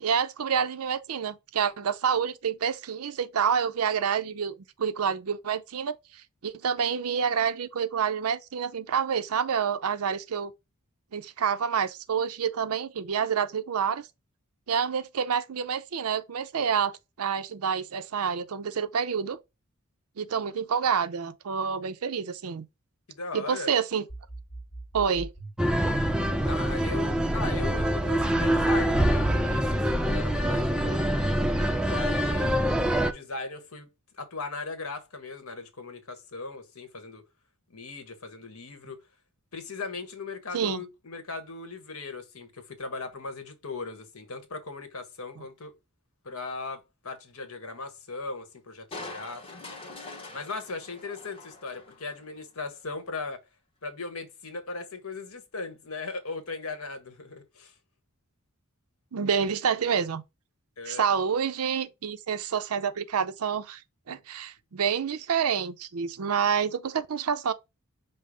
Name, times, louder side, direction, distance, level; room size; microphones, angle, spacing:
voice 1, 0.0-10.5 11.1-14.1 14.7-19.4 20.2-22.7 23.3-24.1 24.9-25.3 40.5-40.8 59.1-60.2 60.9-63.8 64.1-67.5, right 7 dB, 90° right, 0.6 m, -28 dB
voice 2, 23.1-23.7 26.4-31.2 31.8-32.6 33.0-33.9 34.2-37.2 37.7-39.0 39.5-45.7 46.2-49.4 50.3-53.4 53.8-57.7 60.8-61.1, left 3 dB, 80° left, 1.2 m, -38 dB
sound 1, 24.1-27.1 27.5-30.5, right 1 dB, 65° left, 1.6 m, -40 dB
sound 2, 25.6-33.1, equal, 5° right, 0.4 m, -25 dB
Crushing, 48.9-52.3 52.7-52.8, left 3 dB, 25° left, 0.9 m, -43 dB
5.5 x 2.0 x 4.8 m
head